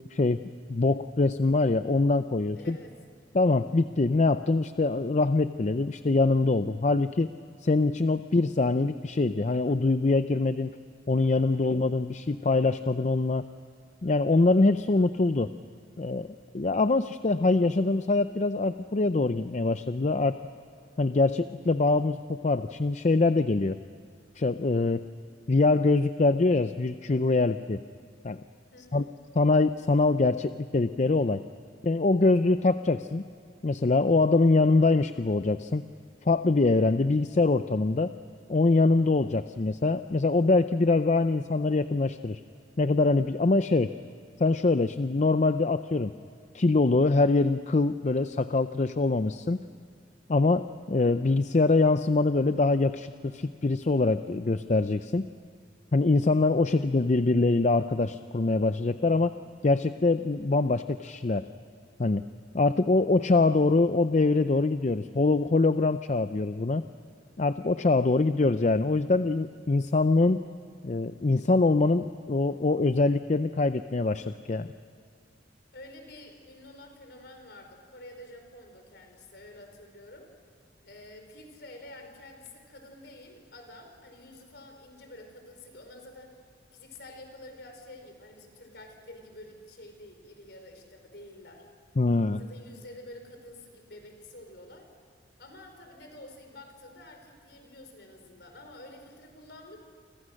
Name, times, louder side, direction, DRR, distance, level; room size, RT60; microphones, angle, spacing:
voice 1, 0.1-2.8 3.3-7.3 7.6-10.7 11.1-13.4 14.0-15.5 16.0-16.3 16.5-20.4 21.0-23.8 24.4-25.0 25.5-27.8 28.2-28.4 28.9-29.0 29.3-31.4 31.8-33.2 33.6-35.9 36.3-38.1 38.5-42.4 42.8-43.9 44.4-46.1 46.5-49.6 50.3-55.3 55.9-59.3 59.6-61.4 62.0-62.2 62.5-66.8 67.4-70.4 70.8-74.7 92.0-92.4, left 3 dB, 40° left, 11 dB, 0.5 m, -24 dB
voice 2, 2.5-3.0 28.7-29.0 56.7-56.9 75.7-80.3 80.8-86.3 86.7-91.7 92.4-94.9 95.4-99.8, left 1 dB, 60° left, 4 dB, 4.8 m, -48 dB
29.0 x 25.5 x 6.5 m, 2.4 s
head